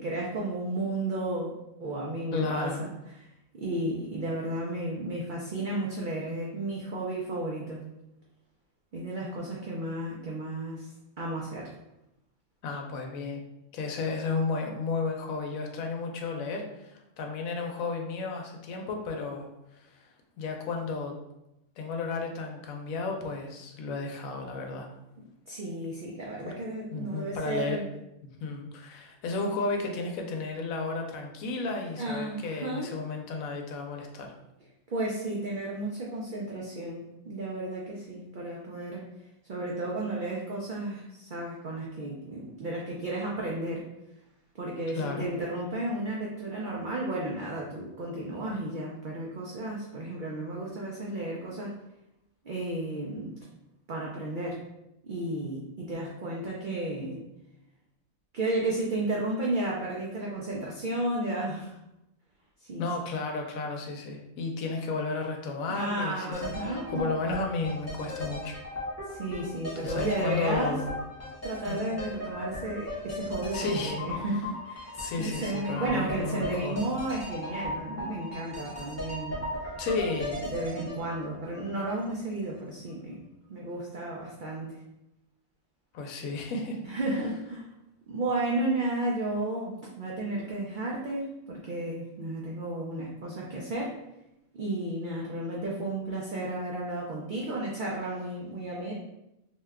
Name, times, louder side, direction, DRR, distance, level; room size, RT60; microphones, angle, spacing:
voice 1, 0.0-1.5 1.8-2.9 3.5-7.8 8.9-10.9 11.2-11.7 25.5-27.9 32.0-32.9 34.9-39.0 39.5-43.9 44.6-51.7 52.4-53.3 53.9-54.6 55.0-57.2 58.3-61.8 62.7-62.9 65.7-67.0 69.1-70.8 71.4-79.4 80.4-83.2 83.5-84.8 86.8-87.6 88.1-94.0 94.6-98.9, right 2 dB, 85° right, -3 dB, 0.4 m, -33 dB
voice 2, 2.3-2.8 12.6-13.4 13.7-20.1 20.4-21.2 21.8-24.9 26.4-26.5 26.9-27.8 28.4-34.3 44.9-45.3 62.8-68.6 69.8-70.9 71.6-71.8 73.5-74.0 74.9-76.8 79.8-80.4 85.9-86.8, left 3 dB, 85° left, 3 dB, 1.0 m, -33 dB
sound 1, 66.3-82.3 82.5-82.6, left 1 dB, 25° left, 0.3 m, -37 dB
2.8 x 2.2 x 3.4 m, 0.89 s
omnidirectional pair, 1.4 m